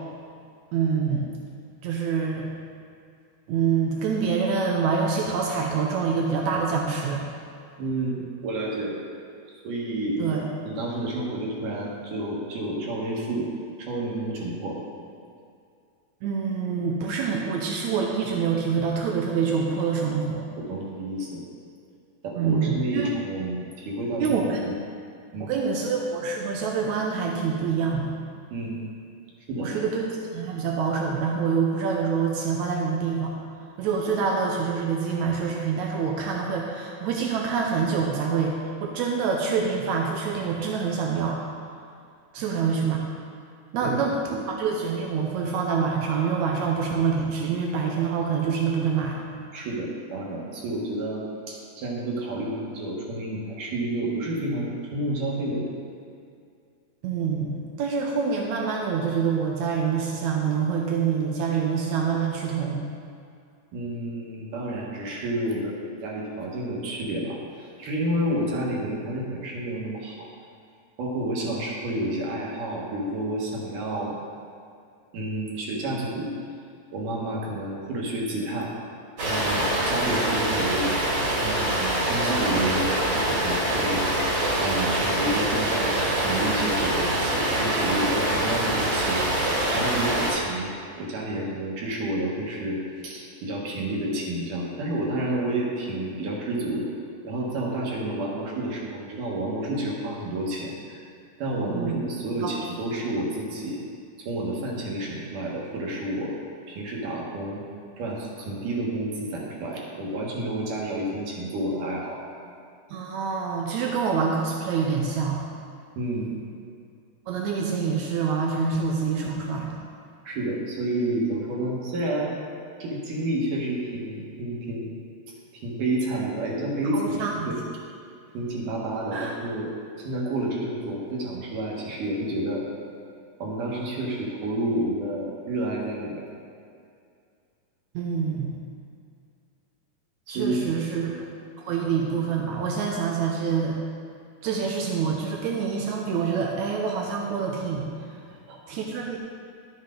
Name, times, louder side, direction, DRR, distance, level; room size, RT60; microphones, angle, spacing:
voice 1, 0.7-1.3 1.8-2.5 3.5-7.2 10.2-10.4 16.2-20.5 22.3-23.1 24.2-24.6 25.4-28.1 29.6-30.0 30.3-33.4 33.8-41.4 42.3-43.0 43.7-49.2 57.0-62.8 101.6-102.0 102.4-102.5 112.9-115.4 117.3-119.8 126.9-127.5 129.1-129.4 137.9-138.6 140.3-141.3 141.6-143.8 144.4-148.1 148.7-149.2, right 6 dB, 90° right, 0 dB, 1.6 m, -26 dB
voice 2, 7.8-8.9 9.5-10.4 10.6-13.5 13.8-14.8 20.6-21.4 22.2-24.4 24.6-24.7 25.3-25.5 28.5-28.8 29.5-29.7 43.8-43.9 44.3-44.4 49.5-55.8 63.7-65.7 66.0-70.3 71.0-74.2 75.1-76.3 76.9-78.7 79.2-80.9 81.4-84.0 84.6-89.2 89.7-96.9 97.2-101.0 101.4-103.8 104.2-106.4 106.7-107.6 108.0-112.2 116.0-116.4 120.2-122.3 122.8-124.9 125.6-127.0 127.4-127.6 128.3-129.7 130.0-132.6 133.4-136.1 140.3-140.6 148.3-148.6, right 1 dB, 65° right, -3 dB, 2.7 m, -30 dB
sound 1, 79.2-90.3, right 1 dB, 40° right, 2.1 m, -25 dB
11.5 x 7.9 x 3.8 m, 2.3 s
omnidirectional pair, 4.3 m